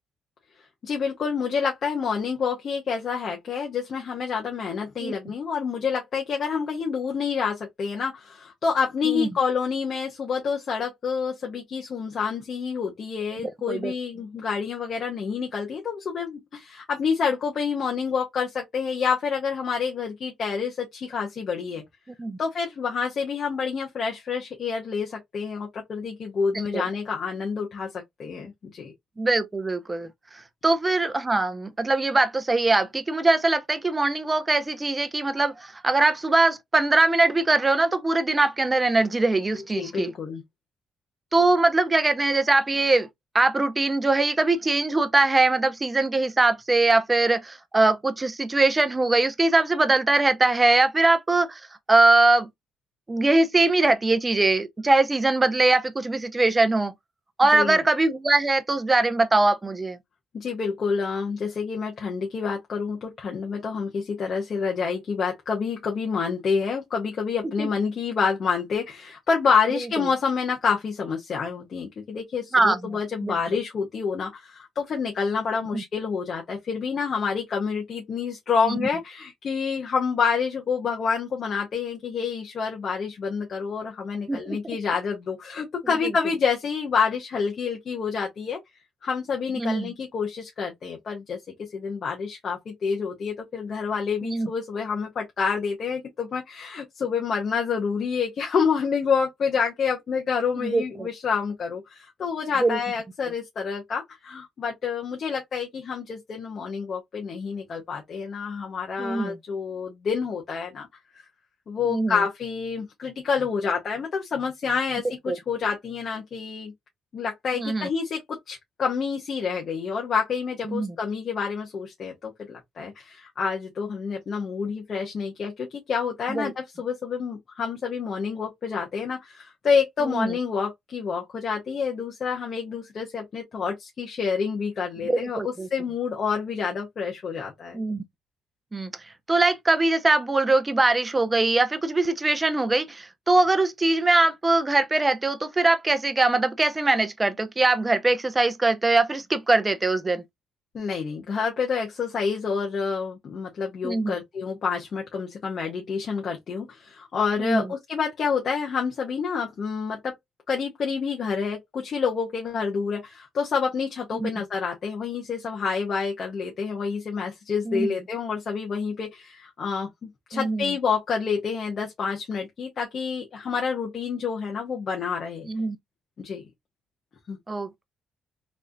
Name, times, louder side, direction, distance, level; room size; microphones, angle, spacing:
voice 1, 0.8-21.8 22.4-28.9 39.7-40.4 57.5-57.8 60.3-88.6 89.0-110.9 111.7-115.1 115.5-116.7 117.1-137.8 150.7-160.1 160.5-175.5 176.2-176.4 177.3-177.4, left 5 dB, 50° left, 1.1 m, -28 dB
voice 2, 13.4-13.9 22.2-22.4 26.5-26.8 29.2-30.1 30.3-40.1 41.3-43.1 43.3-51.6 51.9-52.5 53.1-56.9 57.4-60.0 67.6-67.7 72.5-72.8 73.2-73.4 75.7-75.8 78.7-78.9 84.3-84.6 89.6-89.9 94.2-94.5 100.6-101.1 102.6-102.8 109.0-109.4 111.8-112.2 115.3-115.4 117.5-117.9 120.7-120.9 126.3-126.5 130.0-130.3 135.0-135.7 137.7-138.0 138.7-138.9 139.3-150.2 153.8-154.2 157.4-157.7 164.1-164.3 167.7-168.0 170.3-170.7 175.5-175.8 177.5-177.9, right 2 dB, 20° right, 0.7 m, -22 dB
3.3 x 3.3 x 2.6 m
cardioid pair, 90°, 0 cm